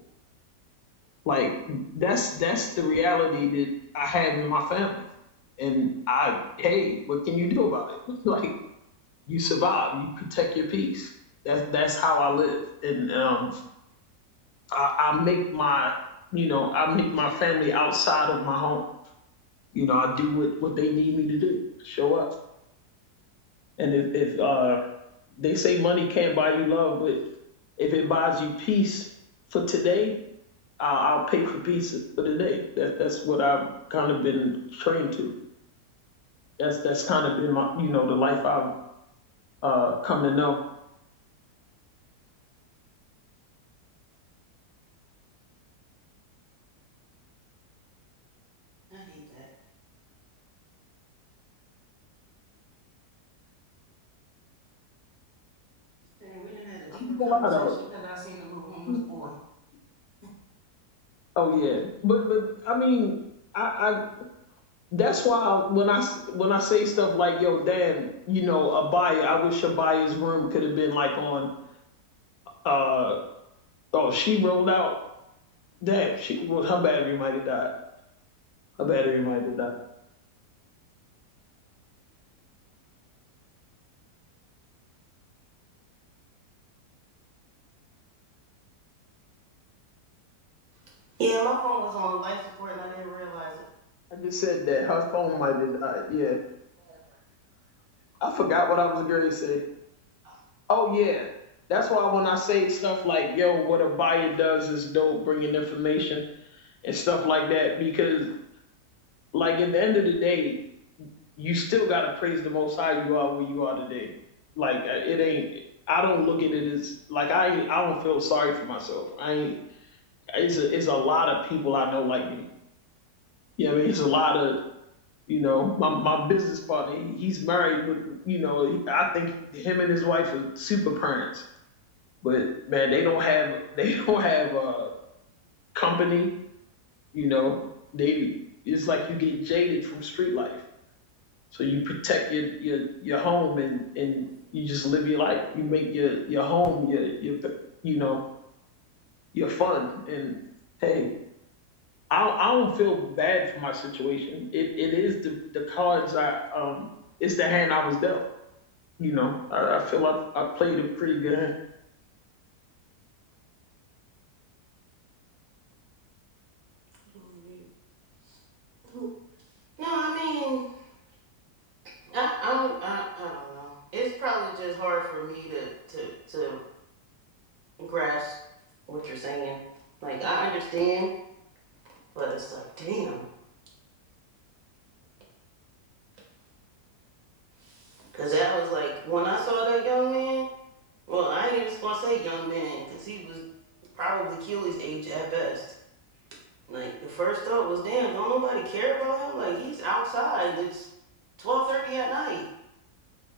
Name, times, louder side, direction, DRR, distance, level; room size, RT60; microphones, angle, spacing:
voice 1, 1.3-3.7 3.9-5.0 5.6-8.0 8.2-8.4 9.3-11.1 11.4-13.6 14.7-15.9 16.3-18.8 19.7-21.6 21.8-22.3 23.8-24.8 25.4-27.2 27.8-29.0 29.5-30.2 30.8-35.3 36.6-38.7 39.6-40.6 57.1-57.7 58.9-59.0 61.4-63.2 63.5-64.0 64.9-71.5 72.6-73.2 73.9-74.9 75.8-77.7 78.8-79.8 94.1-96.4 98.2-99.6 100.7-101.3 101.7-106.2 106.8-108.3 109.3-110.6 111.0-111.1 111.4-114.1 114.6-115.5 115.9-119.5 120.3-122.4 123.6-124.6 125.3-131.4 132.2-134.9 135.7-136.3 137.1-137.6 137.9-138.3 138.7-140.6 141.5-144.3 144.5-147.4 147.8-148.2 149.3-150.4 150.8-151.1 152.1-156.9 157.2-158.2 159.0-161.5, left 4 dB, 70° left, 2 dB, 1.0 m, -25 dB
voice 2, 48.9-49.5 56.2-59.3 60.2-60.3, right 1 dB, 30° right, -9 dB, 1.0 m, -42 dB
voice 3, 91.2-93.7 96.9-97.0 100.2-100.3 144.0-144.1 167.1-167.7 168.9-169.1 169.8-170.7 172.1-176.6 177.8-178.4 178.9-179.6 180.0-181.1 182.2-183.3 188.1-190.5 191.1-193.4 194.0-195.6 196.7-200.9 201.4-202.5, right 3 dB, 65° right, -3 dB, 0.9 m, -29 dB
3.0 x 2.1 x 3.4 m, 0.82 s
omnidirectional pair, 1.8 m